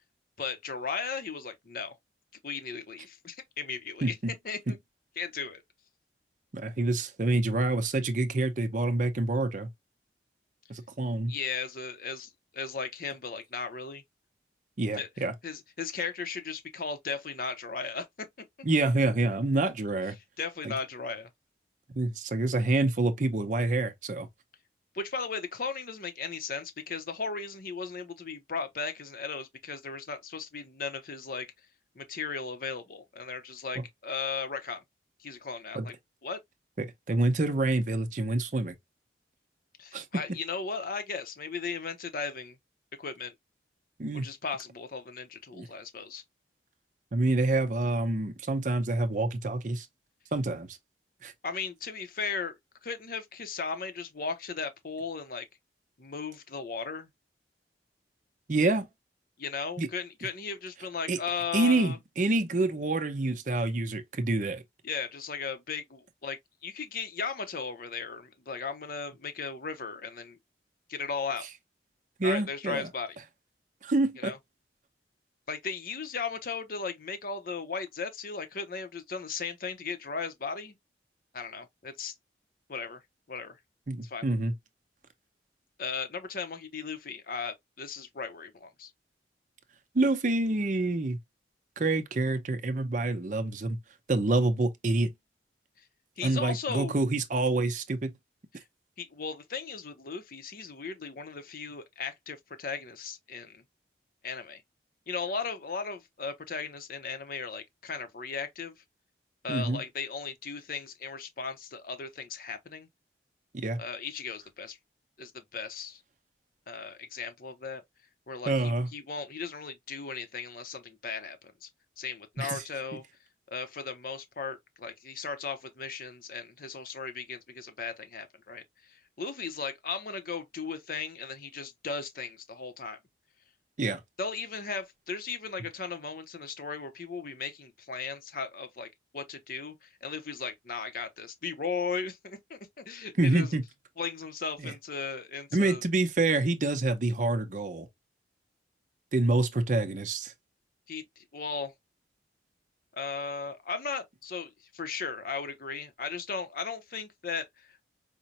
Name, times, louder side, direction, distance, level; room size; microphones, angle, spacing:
voice 1, 0.4-2.0 2.4-4.2 4.4-4.8 5.2-5.6 11.3-14.0 15.0-15.1 15.4-18.3 20.4-21.3 24.9-31.5 32.0-34.8 35.2-35.9 36.2-36.4 39.8-42.6 43.0-43.3 44.2-46.2 51.4-52.6 52.8-55.5 56.0-57.1 59.4-62.0 64.8-70.4 70.9-71.5 72.2-73.2 74.2-74.4 75.5-80.7 81.3-82.1 82.7-83.0 83.3-83.6 84.0-84.3 85.8-88.9 96.2-97.0 99.0-103.6 104.2-104.6 105.1-108.8 109.4-112.9 113.8-114.8 115.2-116.0 116.7-117.8 118.3-121.7 122.0-123.0 123.5-128.6 128.9-133.0 134.2-138.9 139.1-143.5 144.0-145.8 150.9-151.7 152.9-157.8, left 5 dB, 55° left, 0.7 m, -36 dB
voice 2, 6.5-9.7 10.7-11.3 14.8-15.3 18.6-20.2 20.6-20.7 21.9-24.3 33.8-33.9 35.7-35.9 36.8-38.7 39.9-40.1 44.0-44.3 45.5-45.7 47.1-49.9 50.3-50.7 51.2-51.3 58.5-58.9 59.8-59.9 61.1-61.2 61.5-64.6 72.2-72.9 73.8-74.3 83.9-84.5 89.9-91.2 91.8-93.8 94.1-95.1 96.2-98.1 109.5-109.8 113.5-113.8 118.5-118.9 122.4-122.6 133.8-134.0 143.2-143.6 144.6-144.7 145.5-147.9 149.1-150.3, right 2 dB, 45° right, 0.6 m, -27 dB
5.0 x 2.1 x 2.7 m
head